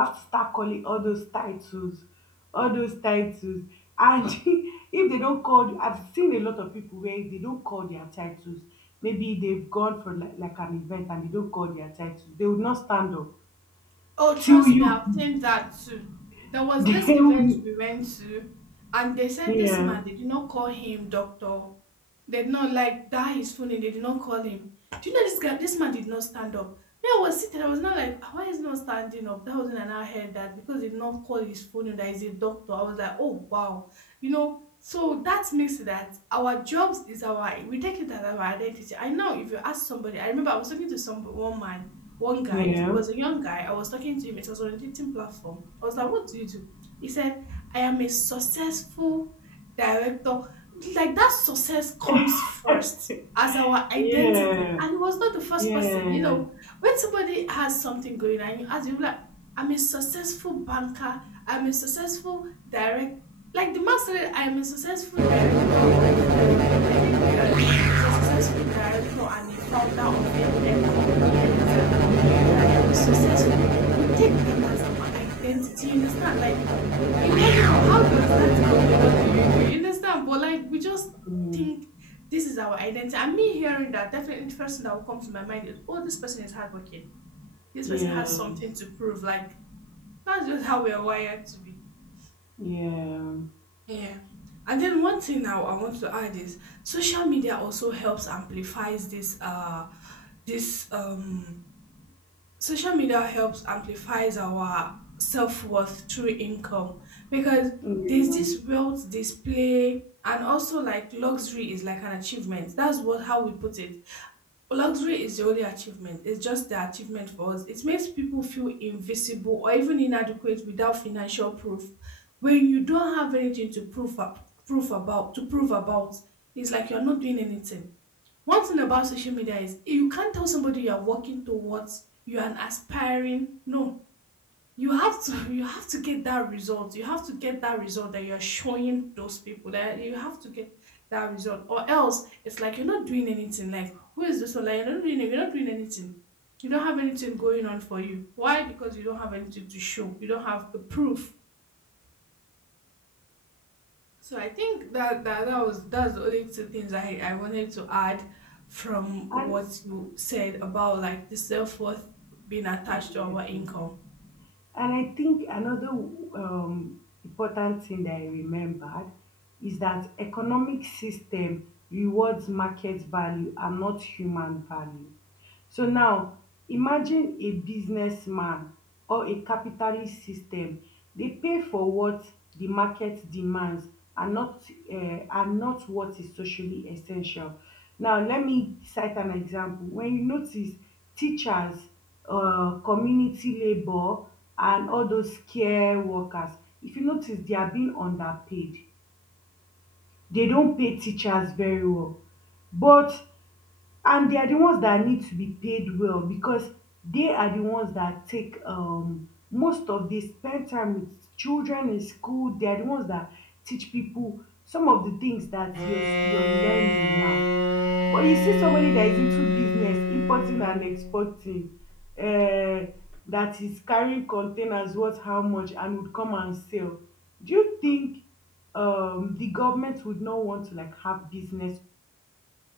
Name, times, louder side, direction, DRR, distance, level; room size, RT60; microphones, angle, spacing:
voice 1, 0.0-1.9 2.5-3.6 4.0-4.6 4.9-6.7 6.9-8.6 9.0-12.1 12.4-13.2 14.4-15.2 16.8-17.6 19.5-20.0 42.5-43.0 52.1-52.9 53.5-53.7 54.0-54.8 55.6-56.4 72.0-72.7 77.3-78.0 81.3-81.7 87.8-88.6 92.6-93.4 107.8-108.5 159.3-159.6 163.1-163.6 164.8-166.9 167.4-169.1 169.6-171.6 171.9-174.8 175.8-176.2 176.7-178.6 179.1-180.7 181.2-182.1 182.6-183.8 184.2-184.5 184.9-186.1 186.4-187.5 188.0-188.7 189.0-190.7 191.2-191.7 192.3-194.2 194.6-195.3 195.5-196.5 197.0-198.7 200.3-202.1 202.7-203.2 204.0-206.6 207.1-209.2 209.5-211.0 211.4-213.2 213.7-214.3 214.7-217.4 218.1-221.7 222.2-222.9 223.3-226.9 227.4-228.1 228.7-231.7, left 1 dB, 15° left, 4 dB, 0.4 m, -26 dB
voice 2, 14.2-16.0 16.5-18.4 18.9-21.7 22.3-24.6 25.0-26.6 27.0-33.8 34.2-34.5 34.9-41.8 42.2-46.6 47.0-49.2 49.8-50.4 50.7-52.3 52.6-52.9 53.4-59.1 59.6-61.2 61.5-62.4 62.7-63.1 63.5-67.6 67.9-72.0 72.4-73.6 73.9-76.6 77.2-81.0 81.5-81.8 82.3-87.0 87.7-89.4 90.3-91.7 93.9-94.2 94.7-101.6 102.6-104.9 105.2-107.7 108.1-110.0 110.2-114.3 114.7-124.3 124.7-126.1 126.6-127.8 128.5-132.0 132.3-133.9 134.8-140.6 141.1-142.2 142.4-143.9 144.2-146.1 146.6-150.6 150.9-151.3 154.3-158.2 158.7-162.0 162.5-163.9, right 3 dB, 70° right, 3 dB, 0.7 m, -27 dB
sound 1, 65.2-79.7, right 3 dB, 45° right, 0.3 m, -20 dB
Bowed string instrument, 215.7-221.2, left 3 dB, ahead, 1.1 m, -24 dB
2.4 x 2.4 x 3.5 m, 0.41 s
head